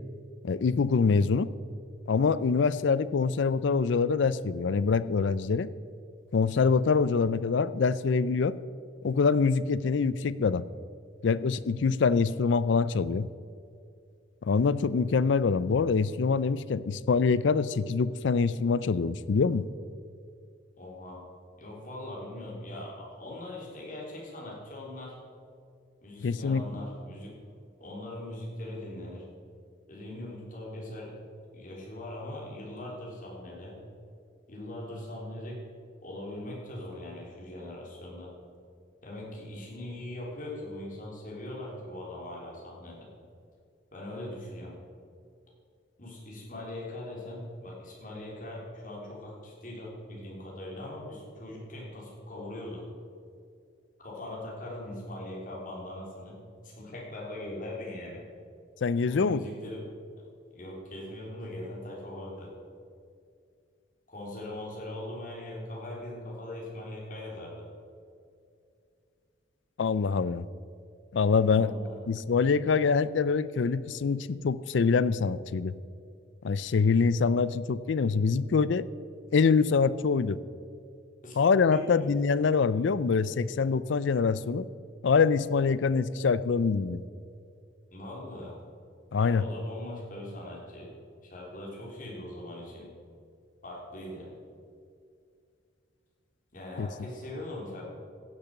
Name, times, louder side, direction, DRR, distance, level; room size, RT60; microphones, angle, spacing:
voice 1, 0.4-1.5 2.1-5.7 6.3-8.6 9.0-10.6 11.2-13.3 14.5-19.7 26.2-26.6 58.8-59.4 69.8-70.4 71.1-71.7 72.1-75.7 76.4-78.8 79.3-80.4 81.4-84.7 85.0-87.0 89.1-89.4 96.8-96.9, left 5 dB, 70° left, 17 dB, 0.4 m, -25 dB
voice 2, 20.8-21.2 21.6-25.2 26.0-27.3 27.8-29.3 29.9-31.1 31.5-33.8 34.5-35.6 36.0-38.3 39.0-43.1 43.9-44.8 46.0-52.9 54.0-56.4 56.6-58.2 59.1-59.8 60.5-62.5 64.1-67.7 71.4-72.0 81.2-81.4 81.7-81.8 87.9-88.5 89.2-90.9 91.2-92.9 93.6-94.3 96.5-97.8, left 1 dB, 45° left, -3 dB, 3.4 m, -41 dB
16.0 x 6.9 x 6.5 m, 2.3 s
head